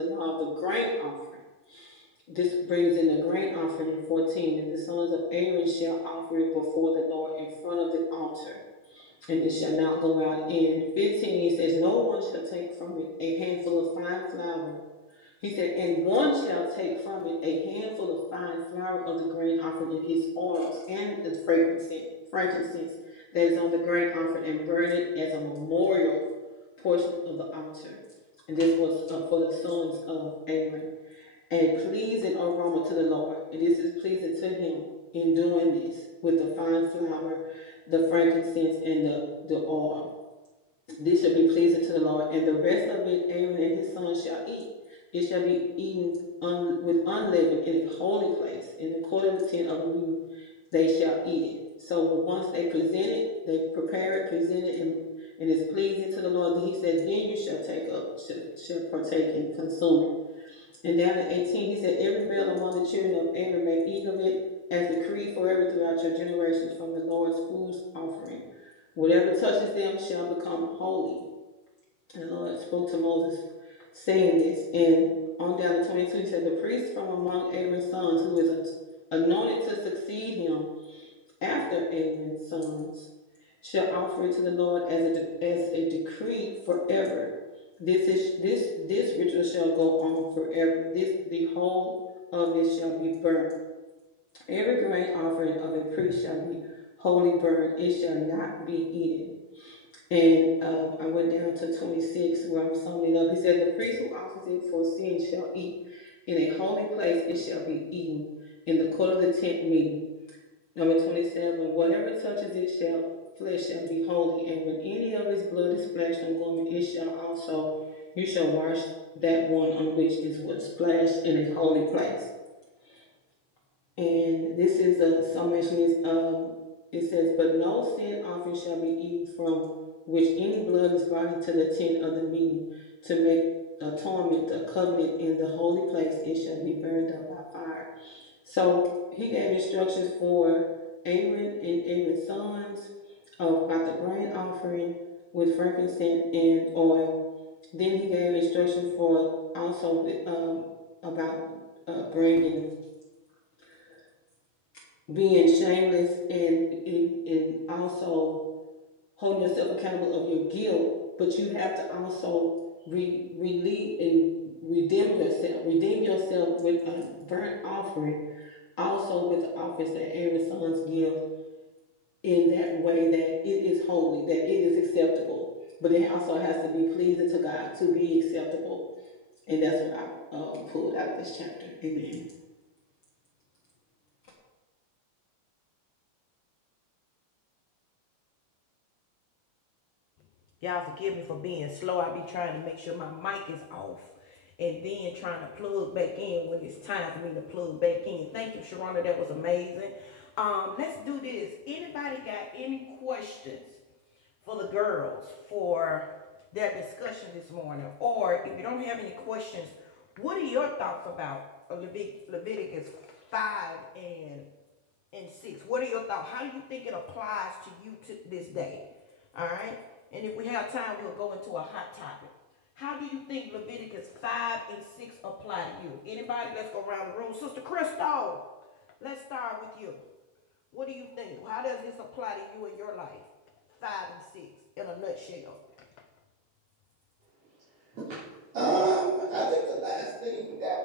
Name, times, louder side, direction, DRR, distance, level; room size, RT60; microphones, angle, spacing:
voice 1, 0.0-1.4 1.7-8.6 8.9-14.8 15.4-22.0 22.3-26.2 26.8-28.0 28.5-30.9 31.1-34.8 35.1-40.1 41.0-51.5 51.8-54.9 55.2-60.1 60.4-64.3 64.7-68.7 69.0-71.2 72.1-75.1 75.4-78.6 79.1-81.1 81.4-83.1 83.6-87.3 87.8-91.9 92.3-93.5 94.5-96.6 97.0-99.3 99.6-99.8 100.1-108.3 108.7-110.0 110.8-113.0 113.4-117.7 118.2-118.9 119.2-122.3 122.9-123.0 124.0-126.5 126.9-129.6 130.1-133.4 133.8-138.8 139.1-140.6 141.0-142.9 143.4-144.9 145.3-147.2 147.7-149.3 149.5-150.6 151.0-151.6 151.9-152.7 153.7-154.0 155.1-158.4 159.2-160.9 161.2-162.5 162.9-164.3 164.6-171.2 172.2-175.4 175.8-178.8 179.5-182.2, left 3 dB, 45° left, -3 dB, 2.1 m, -27 dB
voice 2, 190.6-203.8 204.5-206.1 206.5-214.5 215.1-218.9 219.3-219.9 220.1-222.3 222.8-228.4 229.0-230.0 230.7-233.2 233.8-235.6, left 7 dB, 85° left, 7 dB, 1.3 m, -34 dB
voice 3, 238.5-240.8, right 2 dB, 60° right, -11 dB, 5.0 m, -28 dB
18.0 x 6.7 x 4.9 m, 1.2 s
omnidirectional pair, 3.5 m